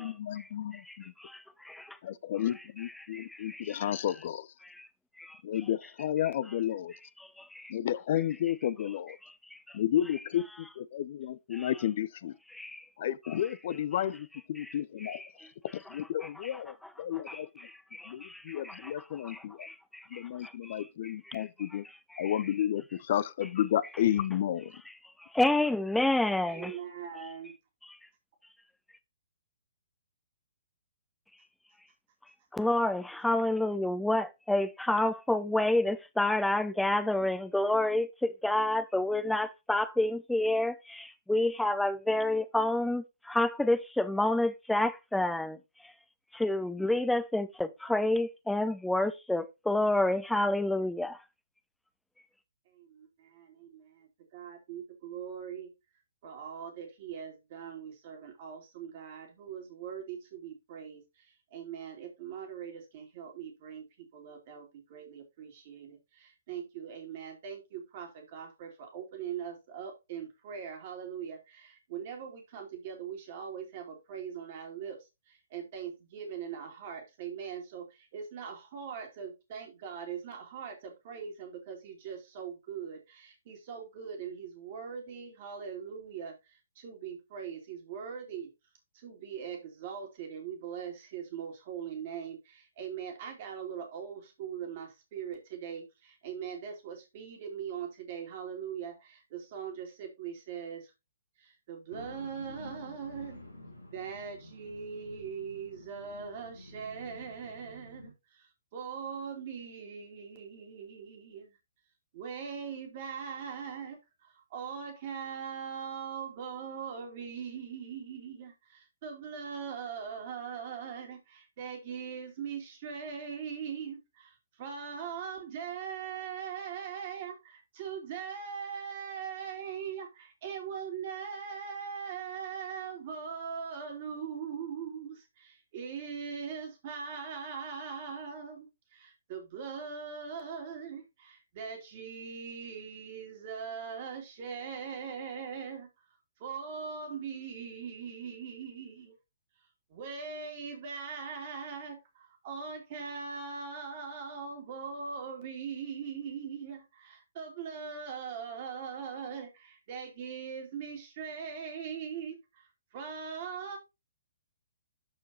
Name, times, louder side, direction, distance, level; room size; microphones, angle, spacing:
voice 1, 0.0-1.1 2.0-4.5 5.4-6.9 7.7-9.2 9.7-12.3 13.0-15.2 15.7-17.7 18.1-19.7 20.1-21.8 22.2-24.8, left 11 dB, 45° left, 0.5 m, -32 dB
voice 2, 0.9-2.0 3.1-3.7 4.6-4.9 5.2-5.4 7.2-7.7 9.5-9.8 11.5-11.7 12.5-12.8 14.6-14.7 15.0-15.5 17.3-17.4 17.7-18.9 19.2-20.8 21.3-21.4 22.1-22.3 25.3-26.8 32.5-45.6 46.3-51.2, left 1 dB, 5° left, 0.7 m, -29 dB
voice 3, 26.3-27.5 52.7-55.7 56.2-63.8 64.1-75.0 75.3-88.5 88.9-100.9 101.4-103.4 103.9-111.5 112.1-114.0 114.5-145.9 146.4-149.1 149.9-163.8, right 7 dB, 40° right, 2.7 m, -41 dB
sound 1, 101.9-108.1, left 2 dB, 85° left, 2.5 m, -50 dB
13.0 x 4.6 x 2.8 m
figure-of-eight pair, 120°, 0 cm